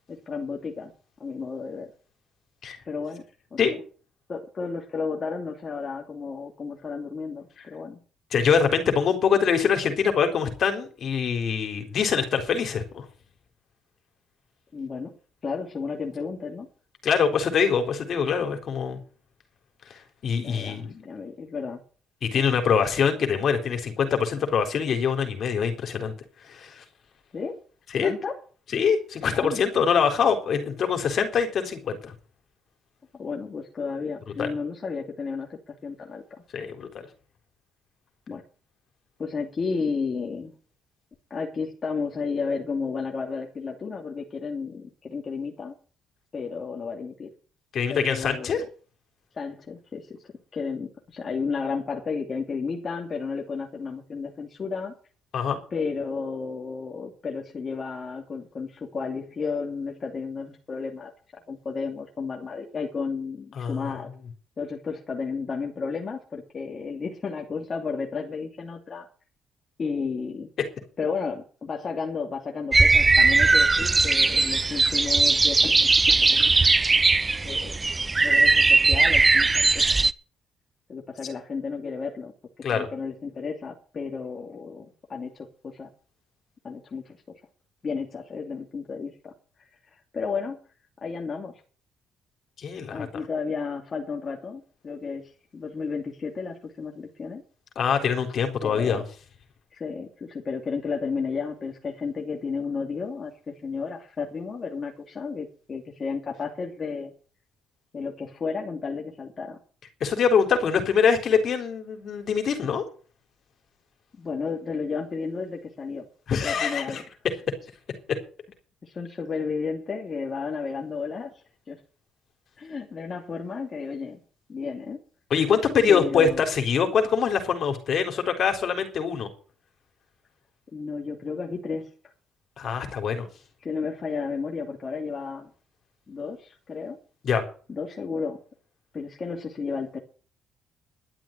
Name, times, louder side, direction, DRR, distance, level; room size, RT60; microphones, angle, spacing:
voice 1, 0.1-0.9 1.2-1.9 2.9-3.2 3.5-3.6 4.3-8.0 14.7-15.1 15.4-16.7 20.4-21.8 22.3-22.6 27.3-27.6 28.0-28.4 29.3-29.6 33.1-36.4 38.3-38.4 39.2-40.5 41.3-45.7 46.3-47.3 47.9-48.6 49.3-54.9 55.7-61.1 61.5-64.1 64.6-69.1 69.8-70.5 71.0-76.7 77.4-77.8 78.2-80.0 80.9-85.9 86.6-87.2 87.8-90.6 91.0-91.6 92.9-97.4 98.6-99.0 99.7-103.3 103.6-107.1 107.9-109.6 114.1-116.1 116.4-117.0 118.8-121.8 122.6-124.2 124.5-125.0 125.9-126.4 130.7-131.9 133.6-135.5 136.1-137.0 137.7-138.4 138.9-140.0, left 5 dB, 40° left, 1 dB, 2.7 m, -33 dB
voice 2, 8.3-13.1 17.0-19.0 19.9-21.0 22.2-26.1 26.4-26.8 27.9-28.1 28.7-32.1 34.4-34.5 36.5-37.1 47.7-48.6 55.3-55.6 63.6-64.0 82.6-82.9 92.6-93.1 97.8-99.0 110.0-112.8 116.3-117.0 125.3-129.3 132.6-133.3 137.2-137.4, left 6 dB, 60° left, 5 dB, 3.9 m, -24 dB
sound 1, 72.7-80.1, right 3 dB, 25° right, 0.7 m, -19 dB
12.0 x 7.9 x 9.0 m, 0.41 s
supercardioid pair, 70°, 0 cm